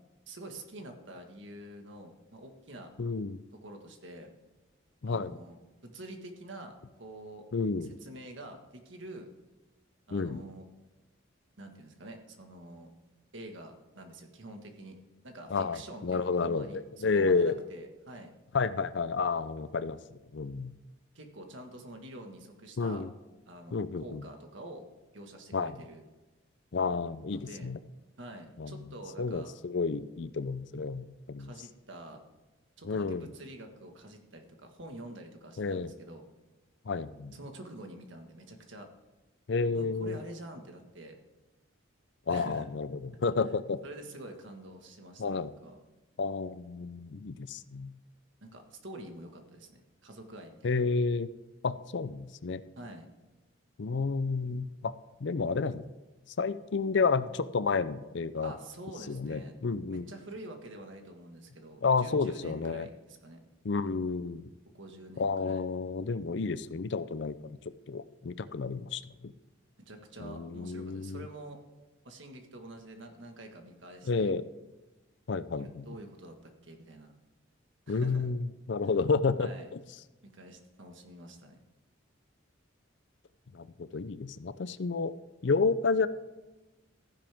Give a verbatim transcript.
すごい好きになった理由の、まあ、大きなうん。ところとして、あはの物理的ない。うこん。説明ができる、あうん。のなんていうんですかね、その映画なんですよ、基本的に。なんかアクシああ、ョンとかなるほど、なるほどね。もあんまりそこまでなくええ、て、はい、はいはいはい。ああ、わかります。うん。結構ちゃんとその理論に即しうん。たあうん。のうん。うん。効果とかを描写してくれてはるい。ああ、いいですね。ので、はい、ちょっああ、となそういうのはすんかごいいいと思います。それはわかりまかじっす。た、ちょっとだけうん。物理学をかじったりとか、本読んだりとかしてたんですけええ、ど、はい。その直後に見たんで、めちゃくちゃ、えうわ、これあれえ、じゃんってなって、ああ、なるほそど。れですごい感動しましたね、はい。僕は。ああ、いいですね。なんか、ストーリーも良かったですね。家族愛みたいな。へえ、あ、そうなんですね。はい。うーん。あ、でもあれなんですね。最近ではなく、ちょっと前の映画あ、でそうですね。すよね。うんめっちゃうん。古いわけではないと思うんですけど、ああ、そうで90すよね。年くらいですかね。うーん。ここ10あ年くらい。あ、でもいいですね。見たことないから、ちょっと見たくなりました。めちゃくちうーゃ面白かったです。それん。も、まあ、進撃と同じで何、何回か見返しええ、て、はいはいこれどういうはことだったっけみたいな。い。うーん、なるほど。はい。見返して楽しみましたね。なるほど、いいです。私も、洋画じゃ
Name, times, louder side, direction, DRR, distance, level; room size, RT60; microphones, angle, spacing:
voice 1, 0.3-2.9 3.6-4.3 5.0-5.6 5.8-7.5 7.8-9.3 10.1-10.7 11.6-12.9 13.3-18.3 21.2-23.0 23.5-24.8 25.1-26.0 27.3-27.7 28.2-29.5 31.4-32.2 32.8-36.2 37.3-38.9 39.7-41.2 42.3-42.7 43.4-43.5 43.8-45.8 48.4-50.7 52.8-53.1 58.4-59.5 59.9-63.5 64.7-65.6 69.8-71.6 72.0-74.3 75.6-77.1 77.9-78.3 78.8-78.9 79.4-79.7 80.2-81.6, right 1 dB, 65° right, 4 dB, 1.6 m, -47 dB
voice 2, 3.0-3.4 5.0-5.4 7.5-7.9 10.1-10.4 15.5-17.6 18.5-20.0 20.3-20.8 22.8-23.1 23.7-24.2 25.5-25.8 26.7-27.8 28.6-28.8 29.2-31.5 32.8-33.3 35.6-35.9 36.9-37.4 39.5-40.2 42.3-43.8 45.2-45.5 46.2-47.9 50.6-51.3 51.6-52.6 53.8-54.9 55.2-55.8 56.4-58.5 59.1-60.1 61.8-62.9 63.6-64.5 65.2-67.6 67.9-69.3 70.2-71.2 74.1-74.4 75.3-75.9 77.9-79.8 83.5-85.1 85.4-86.1, left 4 dB, 60° left, 15 dB, 0.5 m, -31 dB
14.5 x 10.5 x 3.5 m, 1.1 s
head